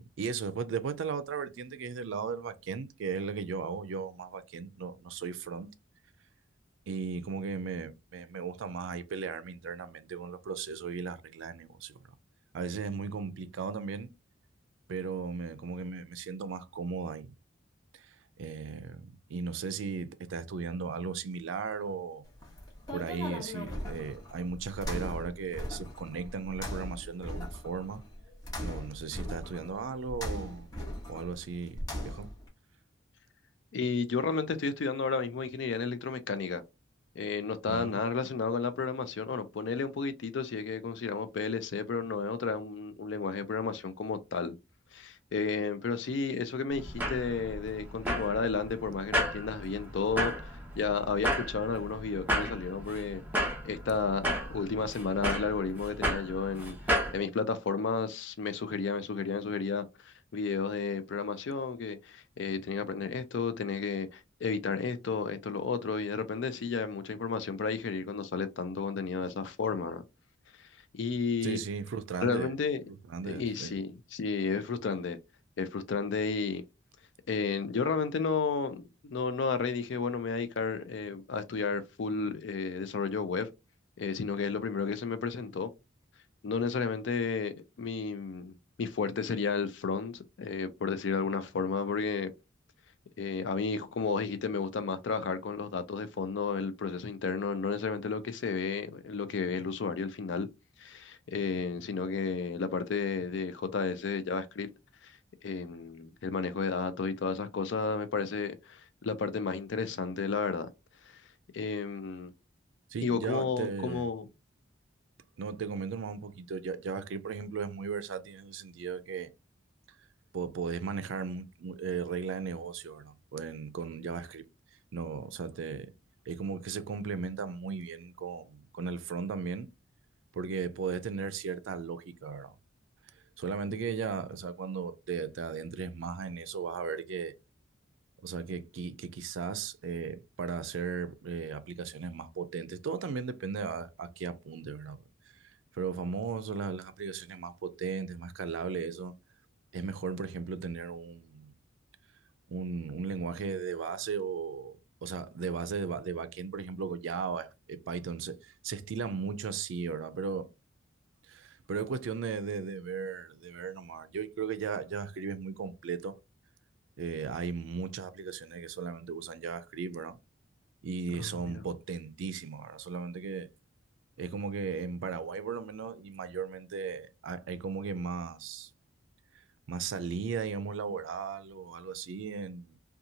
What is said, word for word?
Y eso, después, después está la otra vertiente que es del lado del backend, que es la que yo hago, yo hago más backend, no, no soy front. Y como que me, me, me gusta más ahí pelearme internamente con los procesos y las reglas de negocio, bro. A veces es muy complicado también, pero me, como que me, me siento más cómodo ahí. Eh, y no sé si estás estudiando algo similar o por ahí, si eh, hay muchas carreras ahora que se conectan con la programación de alguna forma. No, no sé si estás estudiando algo o, o algo así, viejo. Y yo realmente estoy estudiando ahora mismo ingeniería en electromecánica. Eh, no está nada Mm, relacionado con la programación. Bueno, ponele un poquitito si es que consideramos P L C, pero no es otra, un, un lenguaje de programación como tal. Eh, pero sí, eso que me dijiste de, de continuar adelante, por más que no entiendas bien todo, ya había escuchado en algunos videos que me salieron porque esta última semana el algoritmo que tenía yo en, en mis plataformas me sugería, me sugería, me sugería videos de programación, que eh, tenía que aprender esto, tenía que evitar esto, esto, lo otro, y de repente sí, ya hay mucha información para digerir cuando sale tanto contenido de esa forma, ¿no? sí, Y sí, frustrante, realmente, frustrante, y sí. sí, sí, es frustrante, es frustrante y eh, yo realmente no, no, no agarré y dije, bueno, me voy a dedicar eh, a estudiar full eh, desarrollo web, eh, sino que es lo primero que se me presentó. No necesariamente mi, mi fuerte sería el front, eh, por decir de alguna forma, porque eh, a mí, como vos dijiste, me gusta más trabajar con los datos de fondo, el proceso interno, no necesariamente lo que se ve, lo que ve el usuario al final, eh, sino que la parte de, de J S, JavaScript, eh, el manejo de datos y todas esas cosas me parece la parte más interesante, la verdad. Em, y Sí, vos ya como, te, como, no, te comento más un poquito. Ya- JavaScript, por ejemplo, es muy versátil en el sentido de que po- podés manejar mu- mu- eh, reglas de negocio, ¿verdad? Pueden- con JavaScript. No, o sea, te, es como que se complementa muy bien con, con el front también, porque podés tener cierta lógica, ¿verdad? Solamente que ya, o sea, cuando te, te adentres más en eso, vas a ver que, o sea, que, qui- que quizás eh, para hacer eh, aplicaciones más potentes, todo también depende a, a qué apunte, ¿verdad? Pero famoso, la- las aplicaciones más potentes, más escalables, eso, es mejor, por ejemplo, tener un, un, un lenguaje de base o, o sea, de base de, ba- de backend, por ejemplo, con Java, eh, Python, se, se estila mucho así, ¿verdad? Pero, pero es cuestión de, de, de ver, de ver nomás. Yo creo que ya JavaScript es muy completo. Eh, hay muchas aplicaciones que solamente usan JavaScript, ¿verdad? Y ah, son mira, potentísimas, ¿verdad? Solamente que es como que en Paraguay por lo menos y mayormente hay, hay como que más, más salida, digamos, laboral o algo así en,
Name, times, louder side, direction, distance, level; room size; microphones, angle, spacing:
voice 1, 0.0-5.7 6.9-12.0 12.5-14.1 14.9-17.3 17.9-22.2 22.9-28.0 28.6-30.7 31.1-32.3 37.7-38.0 71.4-72.5 73.1-73.8 112.9-114.1 115.4-119.3 120.3-124.5 124.9-125.9 126.3-129.7 130.3-132.5 133.4-137.3 138.2-145.0 145.7-149.1 149.7-151.5 152.5-154.8 155.0-160.5 161.3-166.2 167.0-170.2 170.8-173.5 174.2-178.7 179.7-182.8, right 5 dB, 80° right, 0.4 m, -36 dB
sound 1, 22.3-32.5, left 1 dB, 20° left, 0.9 m, -39 dB
voice 2, 33.7-36.6 37.2-44.6 44.9-53.2 53.6-56.8 57.1-70.0 70.9-71.6 72.2-72.8 73.2-75.2 75.6-76.6 77.3-83.5 84.0-85.7 86.4-92.3 93.2-100.5 100.8-104.7 105.0-105.1 105.4-110.7 111.5-112.3 113.0-114.3 133.7-134.0 171.2-171.6, left 5 dB, 70° left, 0.4 m, -32 dB
Footsteps Metal, 46.7-57.2, equal, 10° right, 0.6 m, -33 dB
2.8 x 2.3 x 2.6 m
head